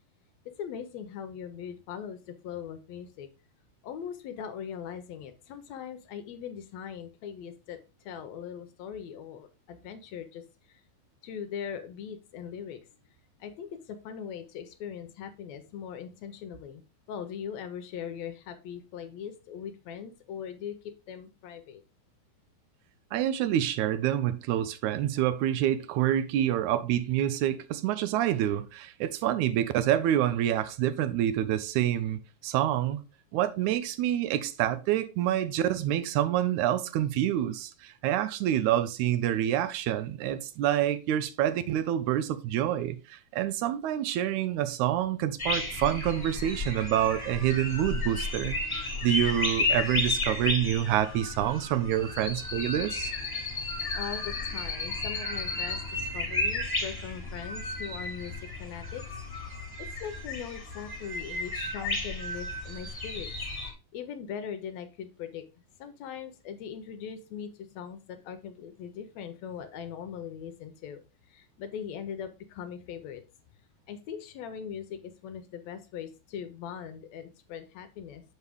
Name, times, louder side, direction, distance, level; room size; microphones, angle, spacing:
voice 1, 0.5-3.3 3.8-10.8 11.2-12.8 13.4-16.8 17.1-21.8 53.9-59.0 59.3-59.5 59.8-63.3 63.6-65.5 65.7-73.2 73.9-78.2, left 8 dB, 75° left, 1.8 m, -40 dB
voice 2, 23.1-33.0 33.3-53.1, right 12 dB, 85° right, 2.0 m, -27 dB
sound 1, 45.4-63.7, left 2 dB, 10° left, 1.2 m, -33 dB
6.3 x 5.4 x 3.4 m
omnidirectional pair, 3.4 m